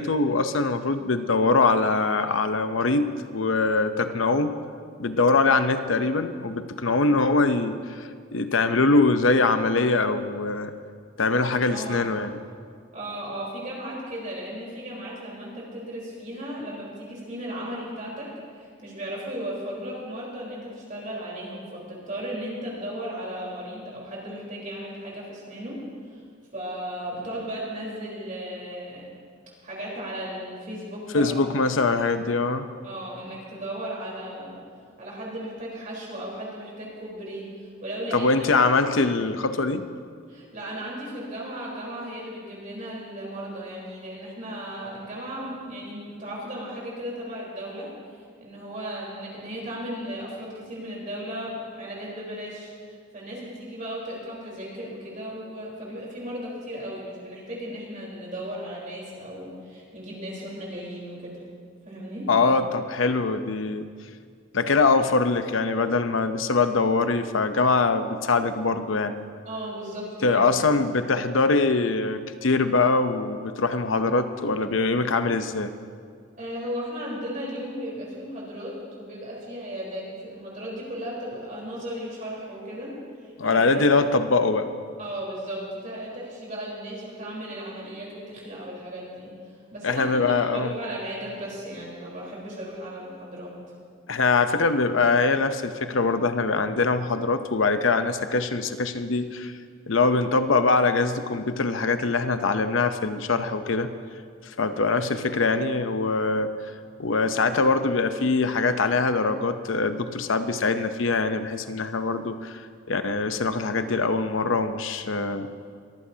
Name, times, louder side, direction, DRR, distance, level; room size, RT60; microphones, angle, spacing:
voice 1, 0.0-4.5 5.0-10.7 11.2-12.4 31.1-32.7 38.1-39.8 62.3-63.9 64.5-69.2 70.2-75.7 83.4-84.7 89.8-90.7 94.1-99.5 99.9-103.9 104.6-106.5 107.0-115.5, left 3 dB, 85° left, 9 dB, 0.8 m, -23 dB
voice 2, 11.7-12.1 12.9-25.8 26.1-26.2 26.5-29.1 29.6-31.4 32.0-32.1 32.8-34.6 35.0-38.3 40.3-61.4 61.8-62.3 69.5-70.6 76.4-82.9 83.2-83.7 85.0-89.3 89.7-93.5, equal, 45° right, -5 dB, 4.1 m, -36 dB
22.5 x 15.0 x 2.8 m, 2.1 s
head